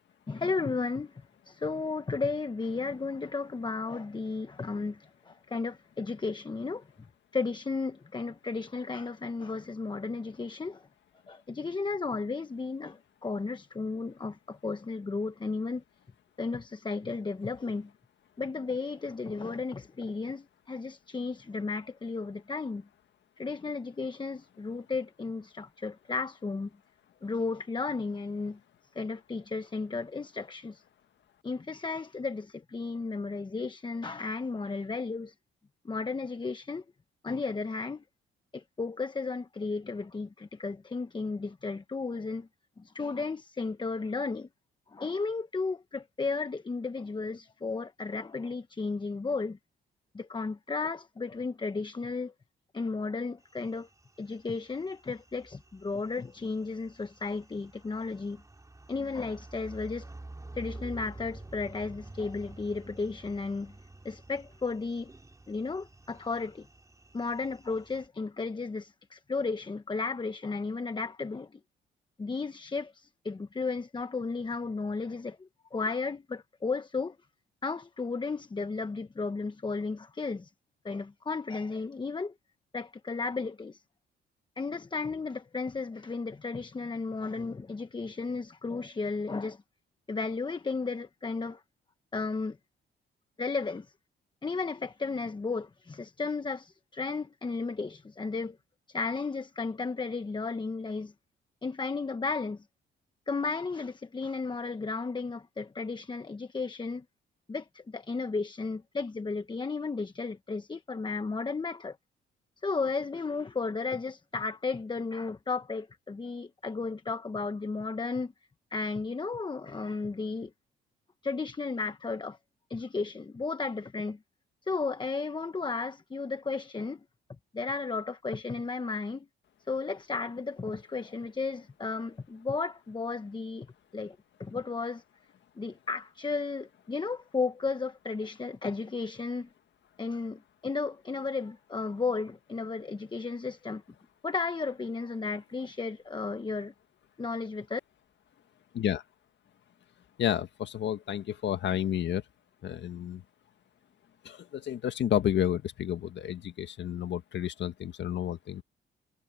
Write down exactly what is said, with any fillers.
Hello everyone. So today we are going to talk about the um kind of education, you know, tradition kind of traditional kind of and versus modern education. Education has always been a cornerstone of a personal growth and even kind of societal development. But the way it is delivered and experienced has just changed dramatically over the time. Traditional education is rooted in structured classroom, rote learning and kind of teacher-centered instructions emphasized the discipline, memorization, and moral values. Modern education, on the other hand, it focuses on creativity, critical thinking, digital tools, and student centered learning, aiming to prepare the individuals for a rapidly changing world. The contrast between traditional and modern kind of education it reflects broader changes in society, technology, and even lifestyles. While just traditional methods prioritize the stability, reputation, and respect for the you know authority. Modern approaches encourages this exploration, collaboration, and even adaptability. These shifts influence not only how knowledge is acquired but also how students develop the problem solving skills, kind of confidence, and even practical abilities. Understanding the differences between the traditional and modern education is crucial in just evaluating their kind of um, relevance, and even effectiveness. Both systems have strength and limitations, and the challenge is contemporary learning lies in finding the balance, combining the discipline and moral grounding of the traditional education with the innovation, flexibility, and even digital literacy for my modern method. So as we move further, I just started the new topic. We are going to talk about the modern and you know um, the traditional method of education. Both are different. So I want to ask you the question. There are a lot of questions in my mind. So let's start with the first question, which is um, what was the like what was the actual you know focus of traditional education in in the in our uh, world, in our education system? What are your opinions on that? Please share uh, your knowledge with us. Yeah, yeah. First of all, thank you for having me here. And that's an interesting topic. We are going to speak about the education, about traditional things and novel things.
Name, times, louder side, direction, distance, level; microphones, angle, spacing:
voice 1, 0.3-6.9 7.3-10.9 11.3-15.8 16.4-17.9 18.4-22.9 23.4-26.7 27.2-28.6 28.9-30.8 31.4-35.3 35.8-36.8 37.2-38.0 38.5-42.5 42.8-44.5 44.9-49.6 50.1-52.3 52.7-53.9 54.2-58.4 58.9-60.1 60.5-63.7 64.0-65.1 65.5-66.7 67.1-71.6 72.2-77.2 77.6-80.5 80.8-82.3 82.7-83.8 84.6-89.6 90.1-91.6 92.1-92.6 93.4-93.9 94.4-98.6 98.9-101.1 101.6-102.7 103.3-107.0 107.5-112.0 112.6-118.3 118.7-120.5 121.2-122.4 122.7-124.2 124.6-127.0 127.5-129.3 129.7-133.7 133.9-135.0 135.6-139.5 140.0-143.8 144.2-146.7 147.2-147.8, left 4 dB, 25° left, 1.0 m, -34 dB
sound 1, 53.5-68.1, right 2 dB, 15° right, 4.6 m, -49 dB
voice 2, 150.2-152.2 152.6-153.2 154.2-158.6, left 10 dB, 65° left, 1.6 m, -30 dB
cardioid pair, 90°, 20 cm